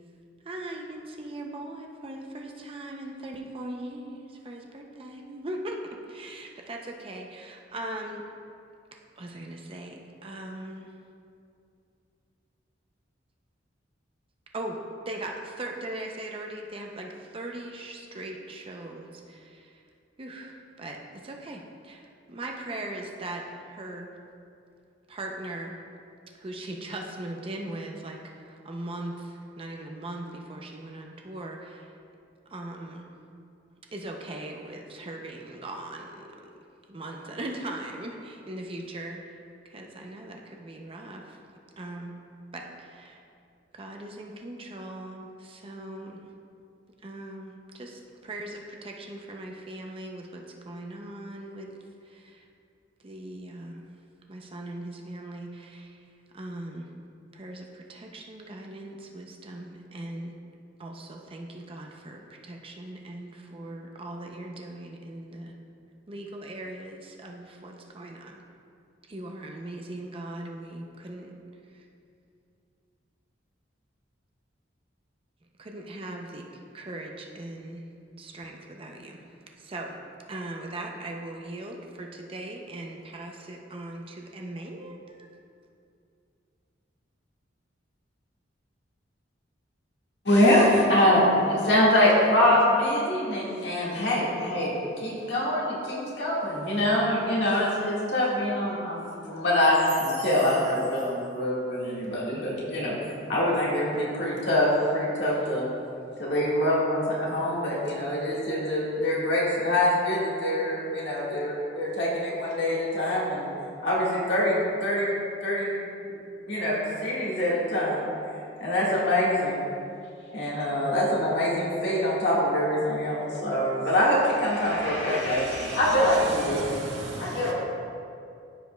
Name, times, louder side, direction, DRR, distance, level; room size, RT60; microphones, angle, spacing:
voice 1, 0.4-8.3 9.2-10.9 14.5-19.8 20.2-24.1 25.1-25.8 26.3-31.9 32.5-33.1 33.9-36.5 36.9-39.2 39.6-41.4 41.8-42.2 42.5-43.2 43.7-46.3 47.0-51.8 52.0-52.5 53.0-53.9 54.3-56.0 56.3-56.9 57.3-60.4 60.8-65.6 66.1-68.4 69.1-71.3 71.7-71.9 75.6-77.9 78.2-79.3 79.6-80.0 80.3-85.4, right 1 dB, 30° right, 1 dB, 0.5 m, -39 dB
voice 2, 90.2-102.9 103.3-105.7 106.2-113.5 113.8-115.1 115.4-115.7 116.5-118.1 118.6-119.6 120.3-126.7 127.2-127.5, left 1 dB, 65° left, -5 dB, 1.7 m, -24 dB
voice 3, 124.5-127.5, right 2 dB, 75° right, -4 dB, 1.5 m, -38 dB
14.0 x 5.1 x 2.2 m, 2.5 s
head